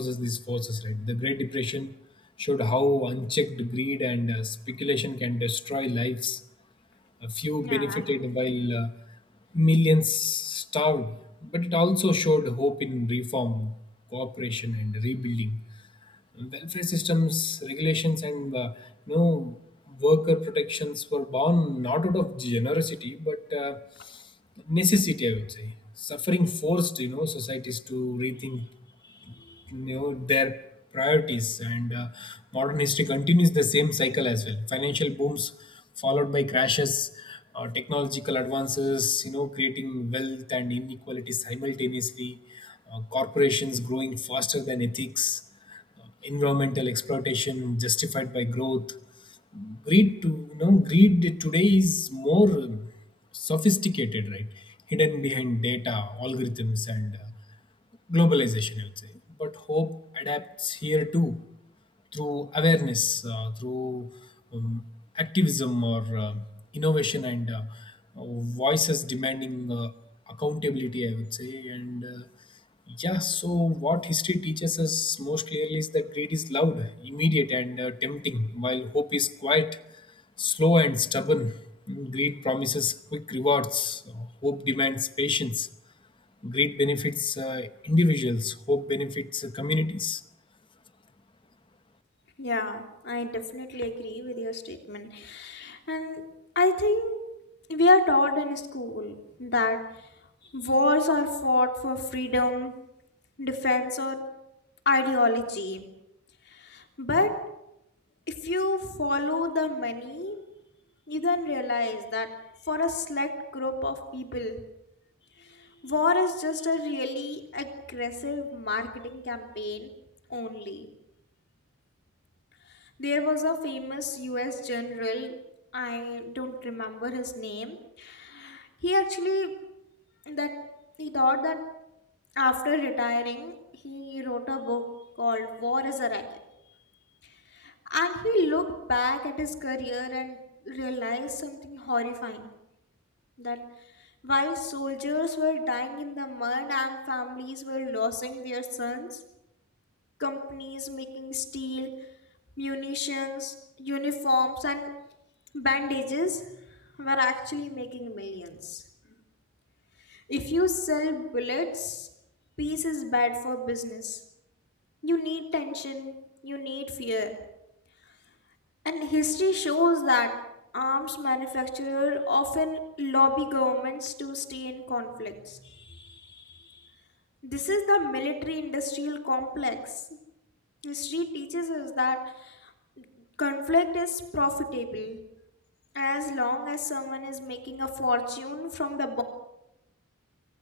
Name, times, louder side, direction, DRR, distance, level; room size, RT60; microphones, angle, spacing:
voice 1, 0.0-2.0 2.4-6.4 7.2-8.9 9.5-11.2 11.4-13.8 14.1-15.6 16.4-19.6 19.9-24.2 24.7-28.7 29.3-29.4 29.7-30.6 30.9-45.4 45.7-49.0 49.5-52.9 53.3-57.4 58.1-59.0 59.4-61.4 62.1-64.1 64.5-64.8 65.1-66.5 66.7-69.9 70.3-72.3 72.9-79.8 80.4-81.6 81.9-85.7 86.4-90.2, left 2 dB, 25° left, 12 dB, 0.9 m, -26 dB
voice 2, 7.6-8.3 29.0-29.2 29.5-29.6 92.4-96.2 96.5-97.1 97.7-99.8 100.4-102.7 103.4-104.2 104.8-105.8 106.5-107.3 108.3-110.4 111.1-112.3 112.7-114.6 115.6-119.9 120.3-120.9 123.0-125.3 125.7-129.5 130.3-130.5 131.0-131.6 132.4-133.5 133.8-134.8 135.2-136.2 137.6-140.4 140.6-142.5 143.4-143.6 144.2-149.1 150.2-151.9 152.6-154.9 155.5-156.4 157.0-158.8 160.1-162.1 162.6-164.2 165.0-166.2 166.4-167.3 168.8-170.3 170.7-176.9 177.4-179.8 180.1-180.2 180.8-182.7 183.0-183.1 183.4-185.2 185.9-189.2, left 2 dB, 55° left, 4 dB, 3.2 m, -28 dB
28.0 x 24.5 x 6.2 m, 0.85 s
head